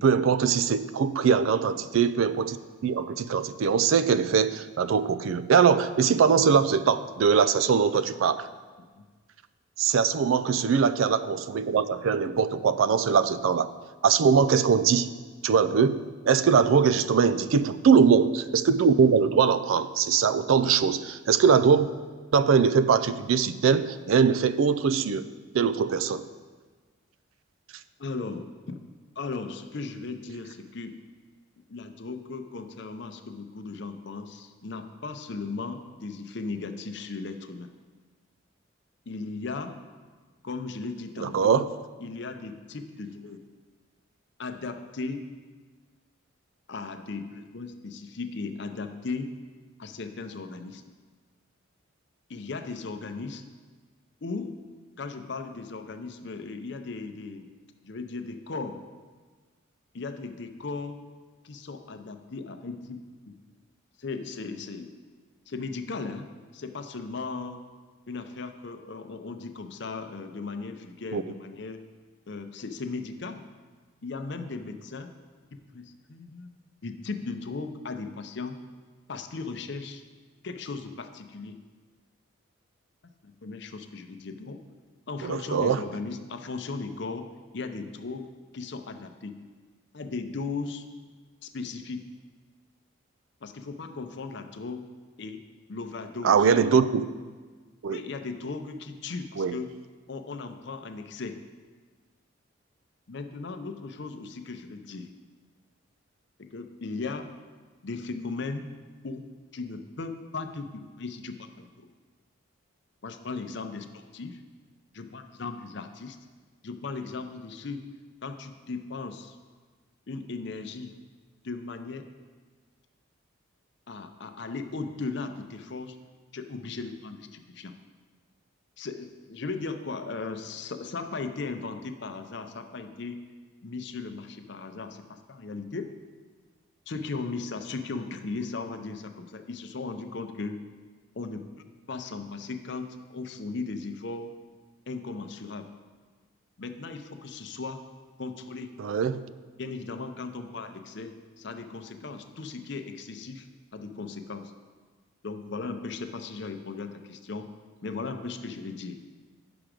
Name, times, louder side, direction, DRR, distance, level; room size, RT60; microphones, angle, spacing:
voice 1, 0.0-2.6 2.8-8.5 9.8-13.7 14.0-15.1 15.4-21.9 22.3-25.3 25.5-26.3 41.2-41.7 71.1-71.2 85.2-85.8 96.2-97.1 97.8-98.0 99.4-99.6 148.8-149.3, right 6 dB, 75° right, 13 dB, 0.3 m, -22 dB
voice 2, 28.0-31.0 31.7-37.7 39.1-39.7 40.4-41.6 42.0-43.4 44.4-45.2 46.7-49.3 49.8-50.8 52.3-53.4 54.2-54.5 55.0-57.5 57.8-58.8 59.9-61.0 61.4-63.3 64.0-64.9 65.5-67.6 68.1-71.8 72.3-73.4 74.0-75.1 75.5-76.5 76.8-78.6 79.1-80.0 80.4-81.6 83.2-84.6 85.1-87.3 87.5-88.3 88.5-89.4 89.9-90.9 91.4-92.0 93.4-94.9 95.2-95.4 95.7-96.5 97.9-99.7 100.1-101.4 103.1-105.1 106.4-107.3 107.8-108.6 109.0-109.3 109.5-110.7 111.0-111.7 113.0-114.4 114.9-116.2 116.6-117.8 118.2-119.4 120.1-120.9 121.4-122.1 123.9-126.0 126.3-127.7 128.8-133.2 133.6-135.9 136.9-140.6 141.2-141.4 141.9-144.3 144.9-145.7 146.6-147.8 148.2-148.7 149.6-153.5 153.7-154.5 155.2-157.5 157.8-159.0, left 3 dB, 55° left, 7 dB, 0.6 m, -37 dB
8.8 x 6.0 x 5.0 m, 1.4 s
head